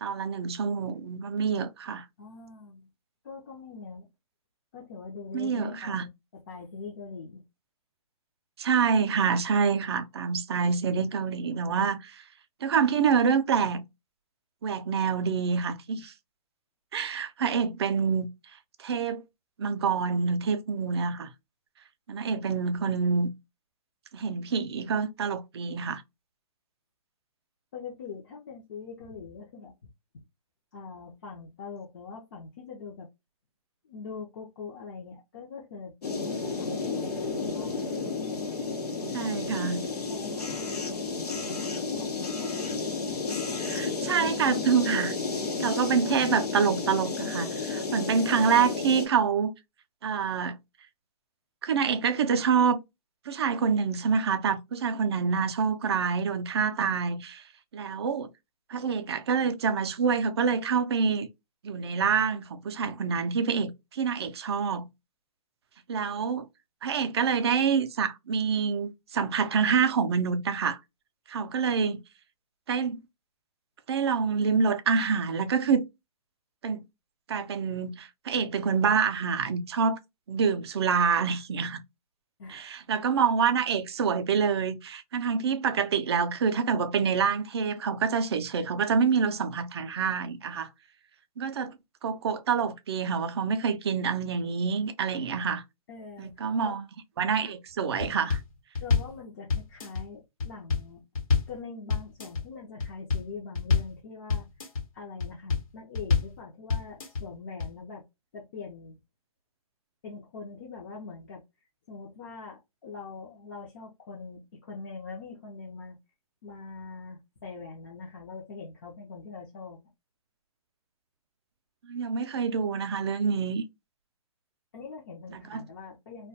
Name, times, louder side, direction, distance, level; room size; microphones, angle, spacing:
voice 1, 0.0-2.0 5.3-6.0 8.6-12.2 12.6-13.8 14.6-16.1 16.9-18.3 18.8-19.2 19.6-21.3 22.1-23.3 24.1-26.0 39.1-39.9 43.6-45.1 45.6-49.5 50.0-50.6 51.6-52.8 53.3-57.4 57.7-58.3 58.7-61.3 61.6-64.9 65.9-66.5 66.8-70.8 71.3-72.0 72.7-73.0 73.9-75.9 76.6-76.8 77.3-80.0 80.3-81.8 82.5-90.7 91.4-91.7 92.0-95.6 96.2-96.8 97.2-98.4 121.9-123.6 125.3-125.6, right 6 dB, 45° right, 0.4 m, -27 dB
voice 2, 2.2-2.9 3.2-4.1 4.7-6.1 6.3-7.4 27.7-29.7 30.7-33.1 33.8-35.9 36.2-37.8 40.1-42.7 82.4-82.7 95.9-96.8 98.8-101.0 101.5-104.7 104.9-108.0 108.3-109.0 110.0-111.4 111.9-116.0 116.4-119.8 124.7-126.3, left 4 dB, 35° left, 0.5 m, -43 dB
sound 1, 36.0-49.1, left 4 dB, 90° left, 0.8 m, -32 dB
sound 2, 98.0-98.5 98.7-99.2 99.5-100.0 100.4-100.9 101.1-101.6 101.9-102.4 102.8-103.3 103.5-104.0 104.3-104.8 105.2-105.7 105.9-106.4 106.7-107.2 107.6-107.7, left 5 dB, 65° left, 1.0 m, -27 dB
2.2 x 2.2 x 2.6 m
hypercardioid pair, 160°, 19 cm